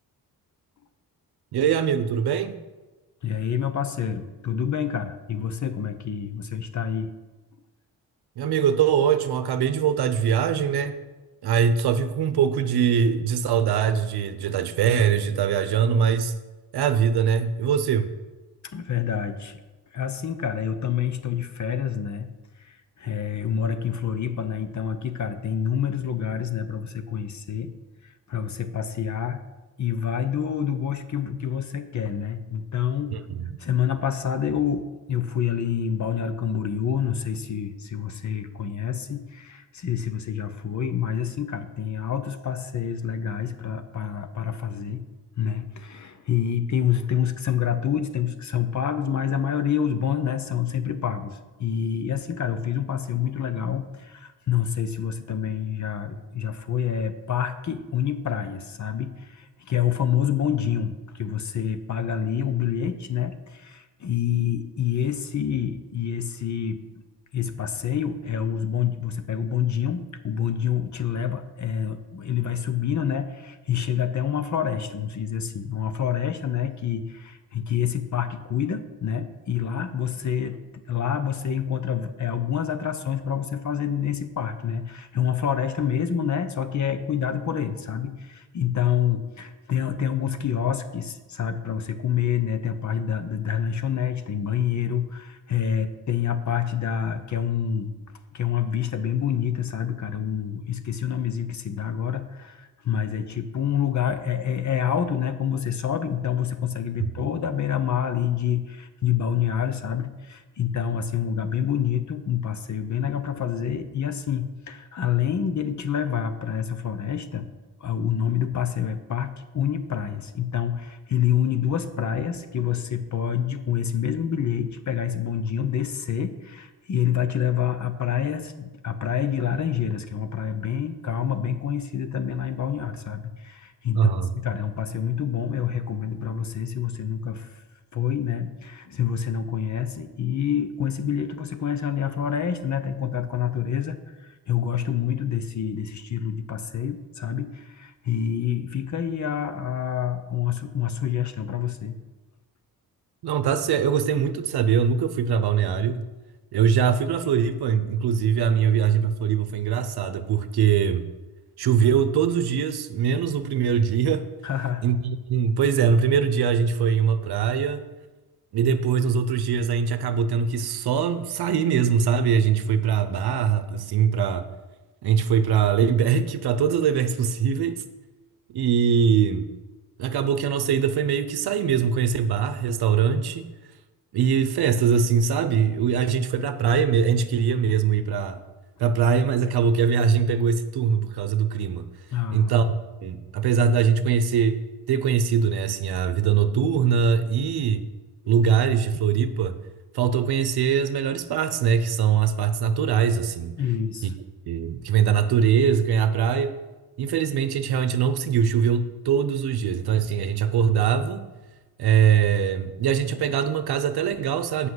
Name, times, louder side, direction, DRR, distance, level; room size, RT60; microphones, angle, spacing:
voice 1, 1.5-2.6 8.4-11.0 11.4-16.4 16.7-18.1 33.1-33.5 133.9-134.3 153.2-156.0 156.5-161.1 161.6-164.2 164.8-167.8 168.5-174.5 175.0-177.8 178.5-179.5 180.0-183.5 184.1-188.4 188.8-191.8 192.3-192.7 193.0-194.6 194.9-197.9 198.3-199.6 199.9-203.5 204.0-204.1 204.5-206.5 207.0-211.3 211.8-214.7, right 7 dB, 75° right, 11 dB, 0.8 m, -22 dB
voice 2, 3.2-7.1 18.6-19.6 19.9-22.3 22.6-27.7 28.0-29.4 29.8-33.2 33.6-45.0 45.4-66.8 67.3-97.9 98.3-117.5 117.8-137.6 137.9-151.9 164.4-164.8 192.1-192.5 203.6-204.1, left 8 dB, 45° left, 10 dB, 0.8 m, -27 dB
8.3 x 5.7 x 7.8 m, 1.2 s
wide cardioid pair, 130°, 39 cm